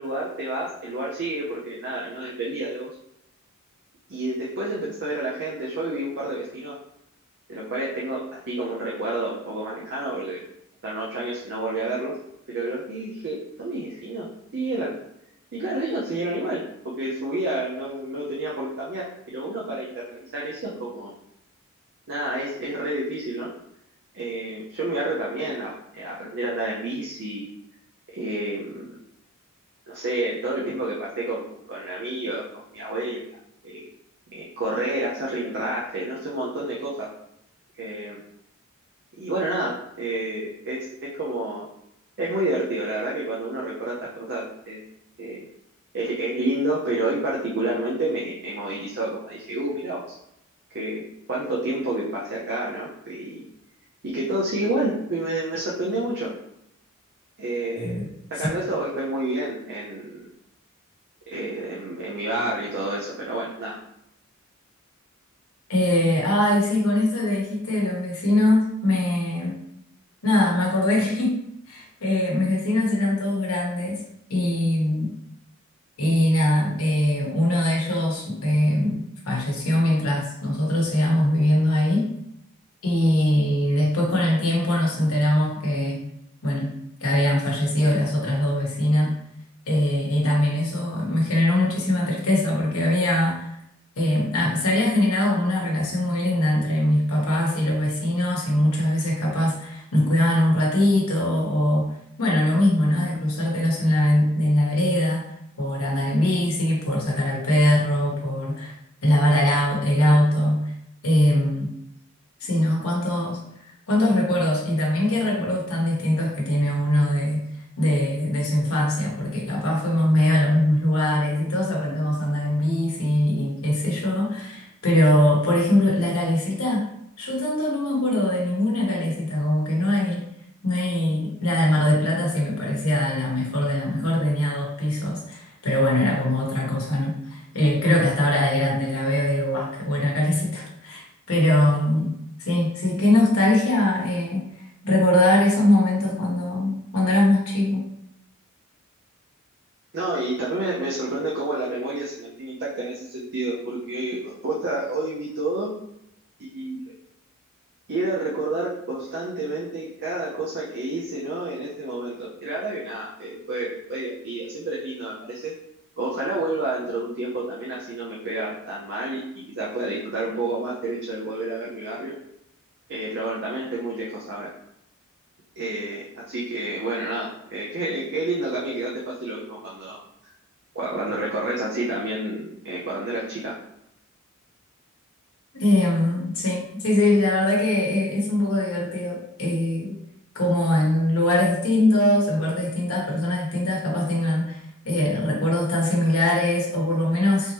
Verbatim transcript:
lugar, te vas, el lugar sigue porque nada, no dependía de vos. Y después empezás a ver a la gente. Yo viví un par de vecinos, de los cuales tengo así como un recuerdo un poco más lejano, porque pasaron ocho años y no volví a verlos. Pero los vi y dije, ¿son mis vecinos? Sí, eran. Y claro, ellos siguieron igual, porque su vida no, no tenía por qué cambiar. Pero uno para internalizar eso es como... Nada, es, es re difícil, ¿no? Eh, yo en mi barrio también a, a aprender a andar en bici, eh, no sé, todo el tiempo que pasé con, con amigos, con mi abuela, eh, eh, correr, hacer rinraje, no sé, un montón de cosas. Eh, y bueno, nada, eh, es, es como, es muy divertido, la verdad que cuando uno recuerda estas cosas eh, eh, es, es lindo, pero hoy particularmente me, me movilizó, como dije, uh, mirá vos, que cuánto tiempo que pasé acá, ¿no? Y, y que todo sigue igual, y me, me sorprendió mucho. Eh, sacando eso fue muy bien en, eh, en, en mi barrio y todo eso, pero bueno, nada. Eh, ay, sí, con esto que dijiste de los vecinos, me... Nada, me acordé que eh, mis vecinos eran todos grandes y, y nada, eh, uno de ellos eh, falleció mientras nosotros seguíamos viviendo ahí y después con el tiempo nos enteramos que, bueno, que habían fallecido las otras dos vecinas eh, y también eso me generó muchísima tristeza porque había... Eh, ah, se había generado como una relación muy linda entre mis papás y los vecinos y muchas veces capaz nos cuidaban un ratito o bueno, lo mismo, ¿no? De cruzártelos en la, en la vereda por andar en bici, por sacar al perro, por lavar el, au- el auto eh, sí, ¿no? ¿Cuántos, cuántos recuerdos y también qué recuerdos tan distintos que tiene uno de, de, de su infancia porque capaz fuimos medio a los mismos lugares y todos aprendemos a andar en bici qué sé yo, pero por ejemplo la calecita, yo tanto no me acuerdo de ninguna calecita, como que no hay, no hay, la de Mar del Plata sí me parecía la mejor de la mejor, tenía dos pisos, pero bueno, era como otra cosa, ¿no? Eh, creo que hasta ahora de grande la veo y digo, guau, qué buena calecita, pero sí, sí, qué nostalgia eh, recordar esos momentos cuando, cuando éramos chicos. No, y también me, me sorprende cómo la memoria se mantiene intacta en ese sentido, porque hoy, hoy vi todo y, y era recordar constantemente cada cosa que hice, ¿no? En este momento. Y la verdad que nada, eh, fue, fue divertido, siempre es lindo, me parece. Ojalá vuelva dentro de un tiempo también, así no me pega tan mal y, y quizás pueda disfrutar un poco más del hecho de volver a ver mi barrio. Eh, pero bueno, también estoy muy lejos ahora. Eh, así que, bueno, nada, eh, qué, qué lindo también que no te pase lo mismo cuando, cuando, cuando recorres así también eh, cuando eras chica. Eh, sí, sí, sí, la verdad que eh, es un poco divertido. Eh, como en lugares distintos, en partes distintas, personas distintas, capaz tengan eh, recuerdos tan similares, o por lo menos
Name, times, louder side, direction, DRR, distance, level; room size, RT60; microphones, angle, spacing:
voice 1, 0.0-2.9 4.1-6.7 7.5-10.4 10.8-12.2 12.5-14.3 14.5-15.0 15.5-21.1 22.1-23.5 24.1-27.5 28.1-29.0 29.9-33.2 33.6-33.9 34.3-37.1 37.8-38.2 39.2-41.7 42.2-44.8 45.2-45.4 45.9-50.2 50.7-51.0 51.3-53.4 54.0-56.3 57.4-58.0 58.3-60.3 61.3-63.8 149.9-155.7 156.4-156.8 157.9-165.5 166.0-172.1 172.9-174.5 175.6-180.0 180.7-183.6, right 2 dB, 55° right, -4 dB, 0.6 m, -29 dB
voice 2, 65.7-69.6 70.2-71.3 71.7-74.0 74.3-75.1 76.0-82.1 82.8-86.0 86.4-86.7 87.0-89.2 89.7-93.5 94.0-101.9 102.2-105.2 105.6-108.7 109.0-110.7 111.0-111.7 112.4-113.4 113.9-117.4 117.8-126.9 127.2-130.2 130.6-142.1 142.4-144.5 144.8-147.9 185.5-190.0 190.3-194.6 194.8-197.5, left 1 dB, 85° left, -2 dB, 1.1 m, -22 dB
3.5 x 2.9 x 2.9 m, 0.78 s
head